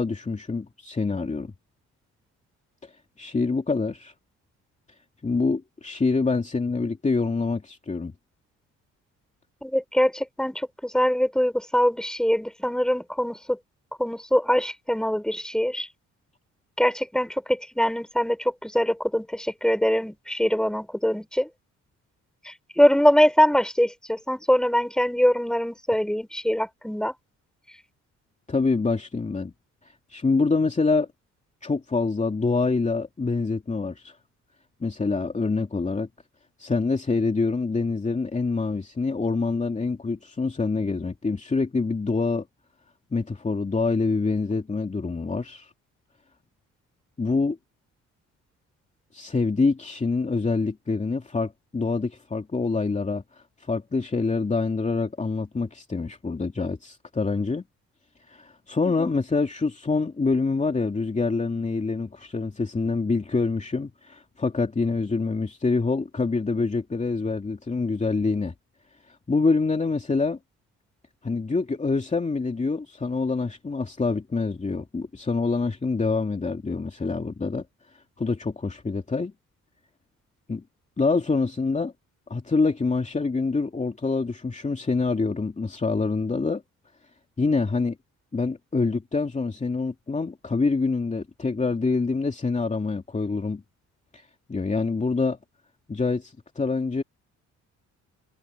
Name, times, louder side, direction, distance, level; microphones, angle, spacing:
voice 1, 0.0-1.5 2.8-2.9 3.2-4.1 5.2-8.1 28.5-29.5 30.1-31.1 31.6-34.2 34.8-36.1 36.6-42.5 43.1-45.7 47.2-47.6 49.1-57.6 58.3-68.5 69.1-70.4 71.2-77.6 77.9-79.3 80.5-80.6 81.0-81.9 82.3-86.6 87.4-88.0 88.3-93.6 94.1-95.4 95.9-97.0, left 4 dB, 25° left, 2.7 m, -26 dB
voice 2, 9.6-13.6 14.0-15.9 16.8-21.5 22.4-27.1 58.9-59.2, equal, ahead, 5.3 m, -23 dB
cardioid pair, 90°, 30 cm